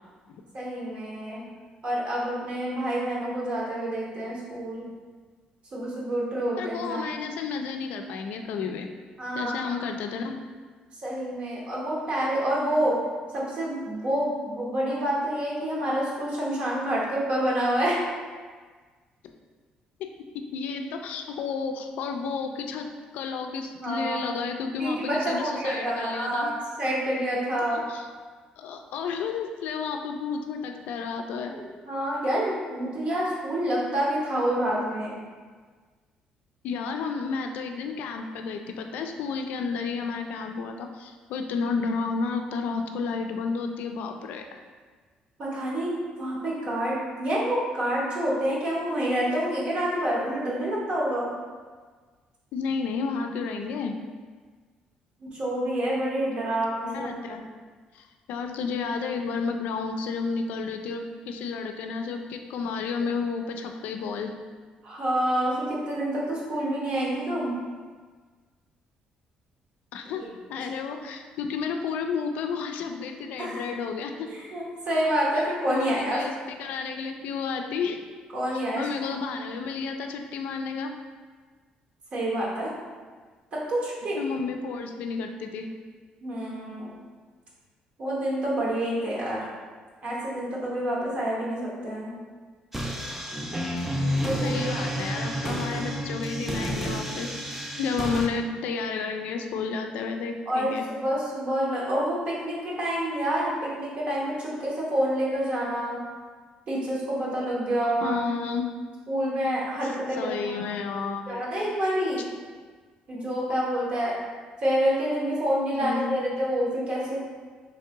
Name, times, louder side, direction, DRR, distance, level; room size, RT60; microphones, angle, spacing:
voice 1, 0.5-1.4 1.8-4.9 5.7-7.0 9.2-9.7 11.0-13.0 13.3-18.0 23.8-24.2 24.8-26.5 26.8-27.8 31.5-31.6 31.9-35.2 45.4-51.3 55.2-57.4 64.8-67.5 70.2-70.3 73.4-73.6 74.3-76.2 78.3-78.8 82.1-82.7 83.5-84.2 86.2-86.9 88.0-89.4 90.0-92.1 94.2-94.6 100.5-106.0 106.7-108.1 109.1-110.6 111.3-112.2 113.1-114.1 114.6-117.3, right 1 dB, 45° right, -5 dB, 1.1 m, -28 dB
voice 2, 6.6-8.9 9.3-10.4 20.5-22.9 23.1-26.5 27.7-28.1 28.6-31.6 36.6-44.6 52.5-54.0 56.5-57.4 57.9-64.3 69.9-70.2 70.5-74.3 75.3-78.0 78.5-80.9 84.2-85.7 94.4-100.9 107.8-108.7 109.8-111.4 115.2-115.3 115.7-116.1, left 5 dB, 80° left, 5 dB, 0.3 m, -31 dB
sound 1, 92.7-98.3, equal, 10° right, 0.3 m, -30 dB
3.2 x 2.8 x 3.5 m, 1.5 s
cardioid pair, 125°, 3 cm